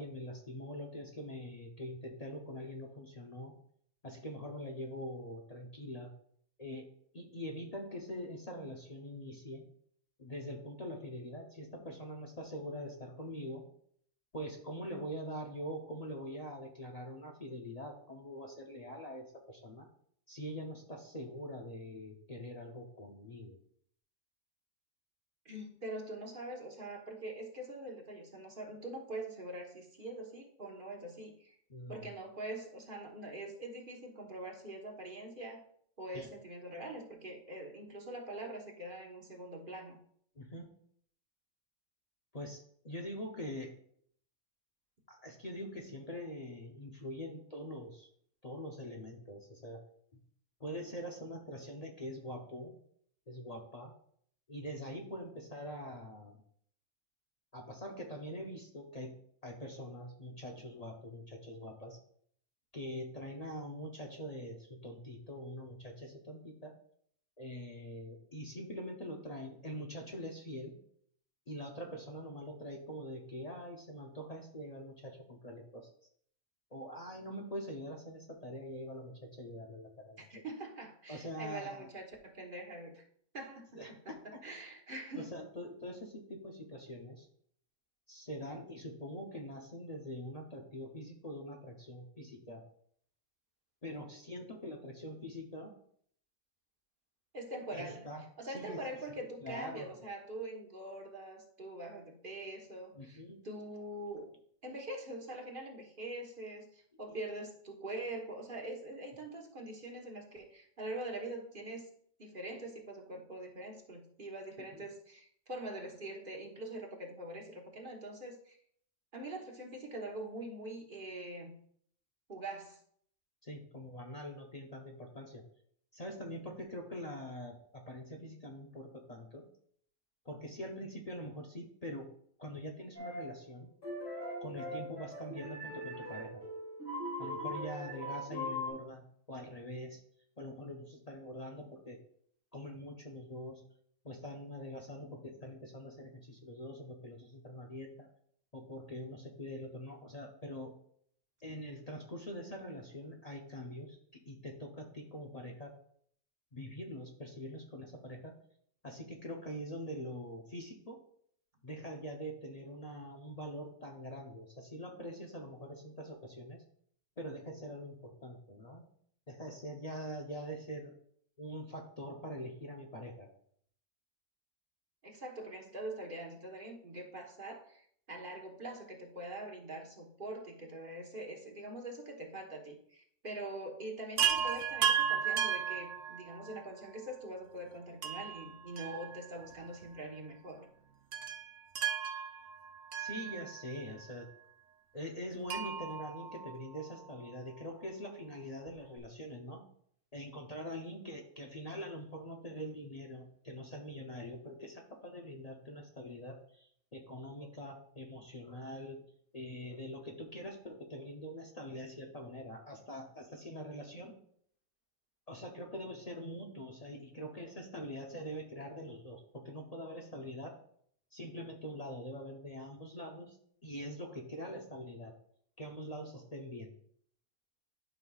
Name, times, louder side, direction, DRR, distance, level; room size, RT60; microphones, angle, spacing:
voice 1, 0.0-3.5 4.0-6.1 6.6-9.6 10.2-13.7 14.3-19.9 20.3-23.6 31.7-32.1 36.1-36.3 40.4-40.7 42.3-43.7 45.1-48.1 48.4-49.9 50.1-50.2 50.6-52.8 53.3-53.9 54.5-56.4 57.5-59.1 59.4-62.0 62.7-66.8 67.4-70.8 71.5-75.9 76.7-80.4 81.1-81.9 83.7-84.4 85.1-87.3 88.1-92.6 93.8-95.8 97.7-99.0 99.4-100.0 102.9-103.4 107.1-107.2 114.7-114.8 123.4-125.4 125.9-129.4 130.2-132.1 132.4-133.7 134.4-136.4 137.2-140.0 140.4-142.0 142.5-143.6 144.0-148.1 148.5-150.7 151.4-155.8 156.5-158.4 158.8-161.0 161.6-166.6 167.2-168.8 169.3-170.9 171.4-173.3 192.9-194.3 194.9-199.6 200.1-214.2 215.3-220.6 221.1-223.4 223.6-225.1 225.6-226.7, equal, 35° left, 1 dB, 0.8 m, -44 dB
voice 2, 25.4-31.6 31.9-35.6 36.0-40.0 80.2-83.0 83.3-85.3 97.3-98.1 98.4-104.4 104.6-111.9 112.2-118.6 119.1-121.6 122.3-122.8 175.0-177.8 178.1-190.7, right 1 dB, 45° right, 0 dB, 1.4 m, -44 dB
sound 1, 132.9-133.4 133.8-138.7, left 1 dB, 80° left, 3.2 m, -40 dB
Chime, 184.2-186.6 188.0-189.6 189.8-189.9 191.1-193.8 195.5-197.1 198.7-198.8 199.0-199.1, right 8 dB, 80° right, 1.2 m, -35 dB
11.0 x 5.6 x 2.4 m, 0.63 s
omnidirectional pair, 1.3 m